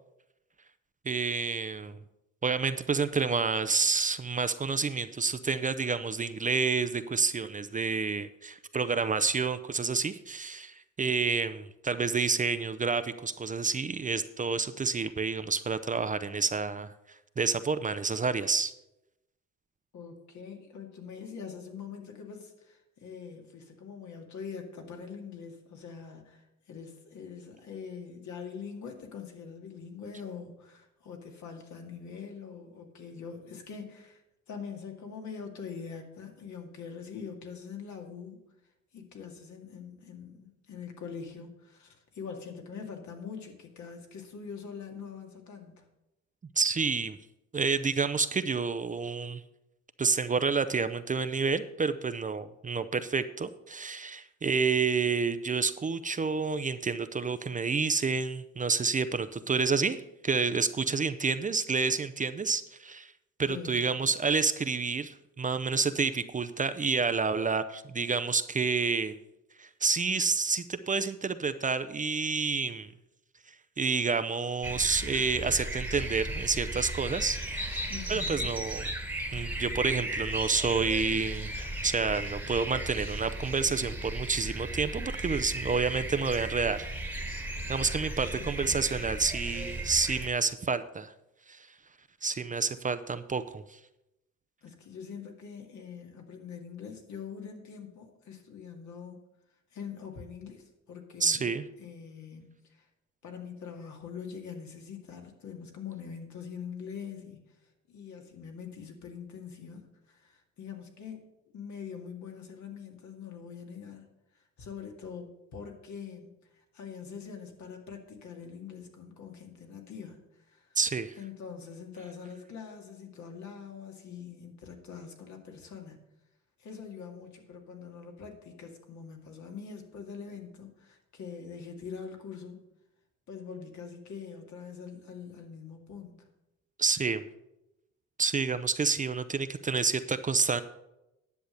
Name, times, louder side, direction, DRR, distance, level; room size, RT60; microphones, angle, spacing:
voice 1, 1.1-2.0 2.4-16.9 17.4-18.7 46.6-47.2 47.5-49.4 50.0-60.0 60.2-63.1 63.4-69.1 69.6-72.9 73.8-78.9 79.3-86.9 87.3-87.4 87.7-91.1 91.5-91.7 92.2-93.8 101.2-101.6 120.8-121.1 136.8-137.2 138.2-140.6, right 4 dB, 25° right, 11 dB, 0.5 m, -29 dB
voice 2, 19.9-26.4 26.7-34.2 34.5-38.4 38.9-45.8 63.5-63.8 77.9-78.5 88.4-89.0 94.6-99.2 99.7-101.4 101.8-102.9 103.2-107.4 107.9-111.3 111.5-114.1 114.6-115.3 115.5-116.3 116.7-120.2 120.5-120.8 121.2-126.0 126.6-132.6 133.3-136.2, left 6 dB, 70° left, 2 dB, 2.2 m, -43 dB
sound 1, 74.6-90.3, right 1 dB, 5° right, 1.4 m, -36 dB
10.5 x 7.0 x 6.5 m, 0.92 s
cardioid pair, 90°, 30 cm